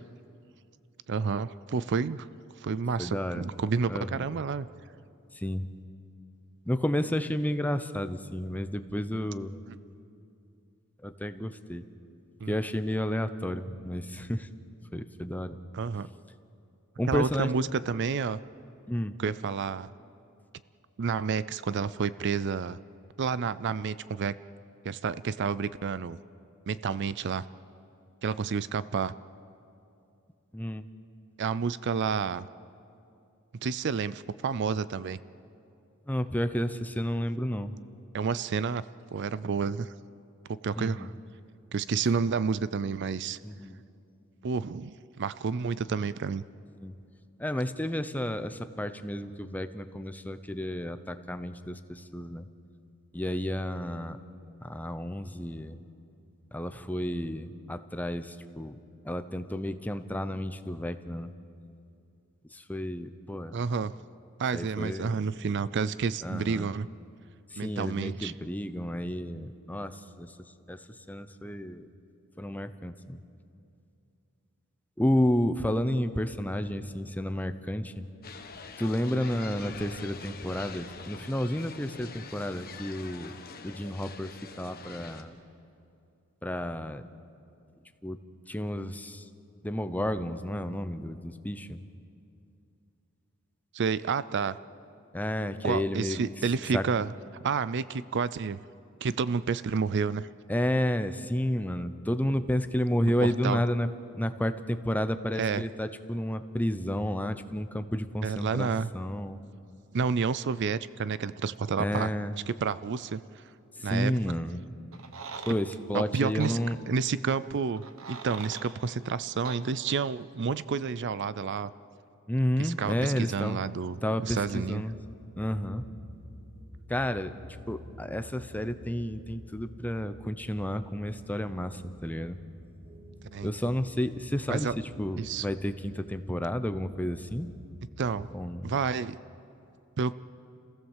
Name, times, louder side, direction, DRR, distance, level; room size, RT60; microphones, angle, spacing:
voice 1, 1.1-2.3 2.6-4.7 9.7-9.8 12.4-12.5 15.7-16.1 17.1-18.4 19.2-19.9 21.0-22.8 23.2-24.3 24.8-26.2 26.7-27.5 28.2-29.1 31.4-32.4 33.6-35.2 38.1-38.8 39.1-39.9 40.6-41.1 41.7-43.4 44.4-46.4 63.5-63.9 64.4-66.9 67.6-68.3 93.7-94.5 95.6-97.1 97.4-98.6 99.0-100.3 103.2-103.6 105.4-105.6 108.2-108.9 109.9-112.1 112.6-113.2 113.8-114.1 115.9-116.6 116.9-117.8 118.1-121.7 122.6-124.8 133.3-133.5 134.5-134.7 135.2-135.5 138.0-138.3 138.6-139.2 140.0-140.1, right 5 dB, 55° right, 17 dB, 0.4 m, -30 dB
voice 2, 3.0-3.5 3.9-4.3 5.3-5.7 6.7-9.7 11.0-11.8 12.5-14.5 14.9-15.6 17.0-17.5 18.9-19.1 30.5-30.8 36.1-37.7 40.8-41.1 43.4-43.8 46.8-46.9 47.4-52.5 53.1-54.2 54.6-55.8 56.5-58.8 59.0-61.3 62.5-63.6 64.5-65.1 66.2-66.7 67.5-70.3 70.7-71.9 72.4-73.2 75.0-78.1 78.8-83.4 83.6-85.4 86.4-87.1 88.0-88.2 88.5-89.2 89.6-91.8 95.1-96.2 96.7-96.8 100.5-103.9 104.1-108.7 108.9-109.4 111.8-112.3 113.8-114.7 115.5-116.8 122.3-123.6 124.0-125.0 125.4-125.8 126.9-127.3 127.7-132.4 133.4-134.7 135.0-137.5 138.3-138.7, left 1 dB, 10° left, 10 dB, 0.8 m, -31 dB
sound 1, 78.2-85.2, left 5 dB, 45° left, 1.5 m, -45 dB
sound 2, 114.9-115.6 116.4-116.6 117.7-118.7 119.4-119.6, right 5 dB, 75° right, 1.3 m, -40 dB
sound 3, 124.2-138.3, left 1 dB, 30° right, 3.2 m, -49 dB
30.0 x 16.0 x 7.3 m, 2.6 s
head